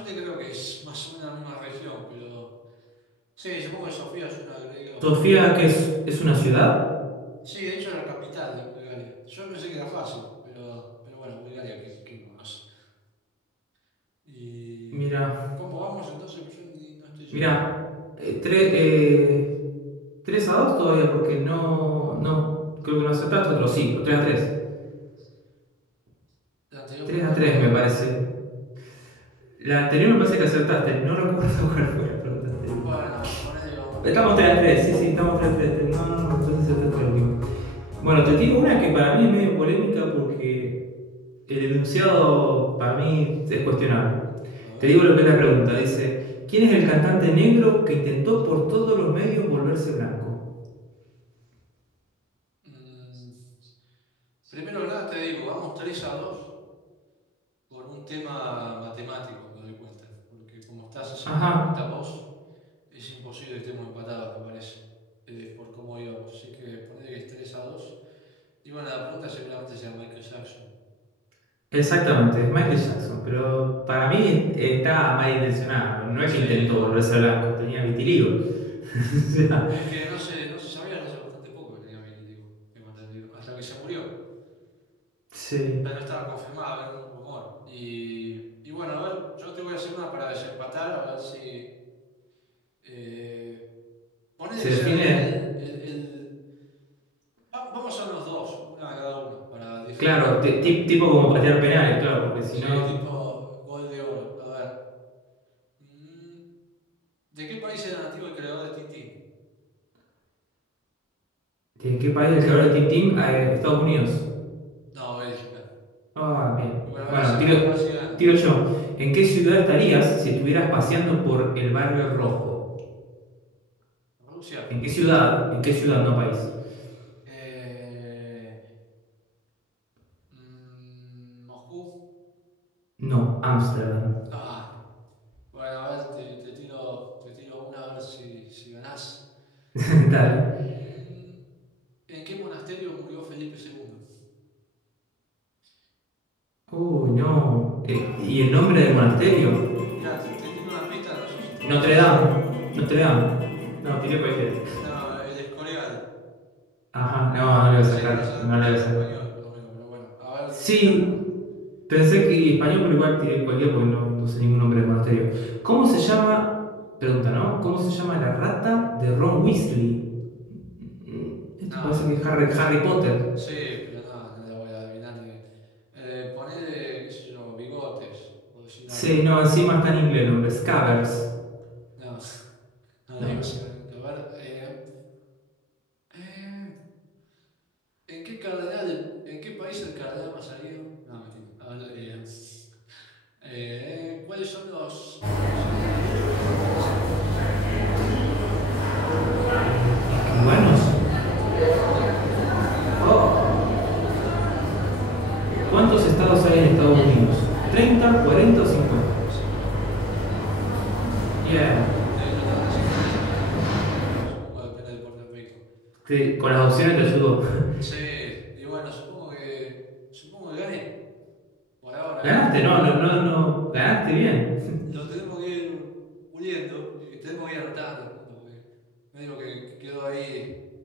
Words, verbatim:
Creo que es más o menos la misma región, pero sí, supongo que Sofía es una que digo. ¿Sofía, que es, es una ciudad? Sí, de hecho es la capital de Bulgaria. Yo pensé que era fácil, pero, pero bueno, Bulgaria, ¿qué, qué más? Y Mira, ¿cómo vamos entonces? Yo ni- no estoy seguro. mira, eh, tre- eh, tres a dos todavía, porque no, no, creo que no acertaste otro, sí, tres a tres. La anterior Tres a pregunta cuál tres me era. parece. La anterior me parece que acertaste, no recuerdo cuál fue la pregunta anterior. Bueno, ponele que vamos tres a Estamos tres a tres. tres, sí, sí, estamos tres a tres. No, no, no, entonces acertaste la última. Bueno, te digo una que para mí es medio polémica porque el enunciado para mí es cuestionable. A Te ver. digo lo que es la pregunta. Dice, ¿quién es el cantante negro que intentó por todos los medios volverse blanco? Mm, primero que nada te digo, vamos tres a dos por un tema matemático, me doy cuenta. Porque como estás haciendo las Ajá. preguntas vos, es imposible que estemos empatados, me parece. Eh, por cómo íbamos. Así que ponele que es tres a dos. Y bueno, la pregunta seguramente sea Michael Jackson. Exactamente, es Michael Jackson, pero para mí está mal intencionado. No es que Sí, intentó no. volverse blanco, tenía vitiligo. O sea, Es que no se, no se sabía hasta hace bastante poco que tenía vitiligo, tengo entendido, hasta que se murió. sí. Pero estaba confirmado, era un rumor. Y, y bueno, a ver, yo te voy a hacer una para desempatar, a ver si... Eh, ponele ¿Se que sea define? el, el, el- va- vamos a los dos, una a cada uno, para definir. Claro, ti- ti- tipo como patear penales, claro, porque si Sí, no. tipo gol de oro. A ver, mm, ¿de qué país era nativo el creador de Tintín? ¿En qué país el creador de Tintín? Eh, Estados Unidos. No, Bélgica. Ah, bien. Y bueno, ahora Bueno, tiro, a ver si gano. tiro yo. ¿En qué ciudad estarías si estuvieras paseando por el barrio rojo? Rusia. ¿En qué ciudad? ¿En qué ciudad, no país? Eh, mm, Moscú. No, Ámsterdam. Ah, bueno, a ver, te, te tiro, te tiro una a ver si, si ganás. Dale. Mm, ¿en qué monasterio murió Felipe segundo? Uy, no. Eh, ¿y el nombre del monasterio? Mira, te, te tiro una pista, no sé si te Notre acordás. Dame. Notre Dame. No, tiré cualquiera. No, el Escorial. Ajá, no, no le voy a Pensé que ibas sacar. a dar No le voy a porque era sacar. español, por lo menos, pero bueno, a ver, te tiro una más. Sí, pensé que español, pero igual tiré cualquiera porque no, no sé ningún nombre de monasterio. ¿Cómo se llama? Pregunta, ¿no? ¿Cómo se llama la rata de Ron Weasley? Mm, Esto parece No, que es Harry, Harry Potter. sí, pero no, no la voy a adivinar ni. Eh, ponele, qué sé yo, bigotes, por decir Sí, algo. no, encima está en inglés el nombre. Scabbers. No, no la iba a No. sacar nunca. A ver, eh, eh, ¿en qué cardenal, en qué país el cardenal más salido? No, mentira. A ver, eh, eh, ¿cuáles son los, los ingredientes de la cerveza? Buenos. Oh. ¿Cuántos estados hay en Estados Unidos? ¿treinta, cuarenta o cincuenta? cincuenta. Yeah. De hecho, estaban haciendo una simulación de, supongo, depende de Puerto Rico. Sí, con las opciones te ayudo. Sí, y bueno, supongo que, supongo que gané, por ahora. Ganaste, no, no, no, no. Ganaste bien. Lo tenemos que ir puliendo y tenemos que ir anotando los puntos, porque medio que, que quedó ahí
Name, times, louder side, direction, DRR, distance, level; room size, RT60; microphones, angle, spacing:
voice 1, 0.0-2.5 3.4-5.3 7.4-12.9 14.2-15.0 15.6-17.6 25.2-25.3 26.7-27.7 32.8-34.3 44.6-44.9 52.6-53.7 54.4-56.5 57.7-59.9 60.3-62.2 62.9-64.8 65.3-68.4 68.6-70.7 76.3-77.0 79.7-82.4 82.7-84.0 85.8-91.6 92.8-93.6 94.4-96.3 97.5-100.2 100.6-100.7 102.5-104.7 105.8-106.4 107.3-109.1 114.9-115.6 116.9-118.2 124.2-124.6 127.3-128.6 130.3-131.9 134.3-134.7 135.5-137.0 137.2-139.2 140.7-141.4 142.1-144.2 145.6-145.7 150.0-152.2 154.8-156.1 157.4-161.2 171.6-172.3 173.4-175.4 175.9-179.1 182.0-182.4 183.1-184.8 186.1-186.7 188.1-197.4 201.7-202.4 203.9-204.7 209.3-209.8 212.1-215.6 217.8-219.7 220.1-220.8 221.8-222.9 224.9-225.9 226.3-228.6 229.1-230.5, equal, 65° right, -2 dB, 0.9 m, -36 dB
voice 2, 5.0-6.8 14.9-15.4 17.3-17.7 18.2-19.4 20.3-22.5 22.8-24.4 27.1-28.3 29.6-32.8 33.2-33.4 34.0-37.7 38.0-40.7 41.5-44.2 44.5-46.1 46.5-50.3 61.3-61.6 71.7-78.3 78.8-79.8 85.3-85.8 94.6-95.2 100.0-102.8 111.8-114.2 116.2-116.8 117.1-117.6 118.2-122.6 124.8-126.5 133.0-134.1 139.7-140.4 146.7-149.6 151.6-152.2 152.7-153.3 153.8-154.8 156.9-159.1 160.6-161.0 161.9-166.5 167.0-170.0 170.5-170.6 171.1-171.3 171.6-173.2 178.9-181.2 183.2-183.3 199.6-200.9 203.0-204.0 205.7-207.4 207.7-209.2 211.4-212.0 216.0-217.8 222.2-224.8, right 1 dB, 85° right, -5 dB, 0.7 m, -20 dB
sound 1, 32.5-38.8, left 1 dB, ahead, 0.5 m, -32 dB
sound 2, 147.9-155.2, left 2 dB, 60° left, 0.5 m, -36 dB
sound 3, 195.2-214.2, equal, 25° left, 1.1 m, -24 dB
4.7 x 3.3 x 3.1 m, 1.5 s
head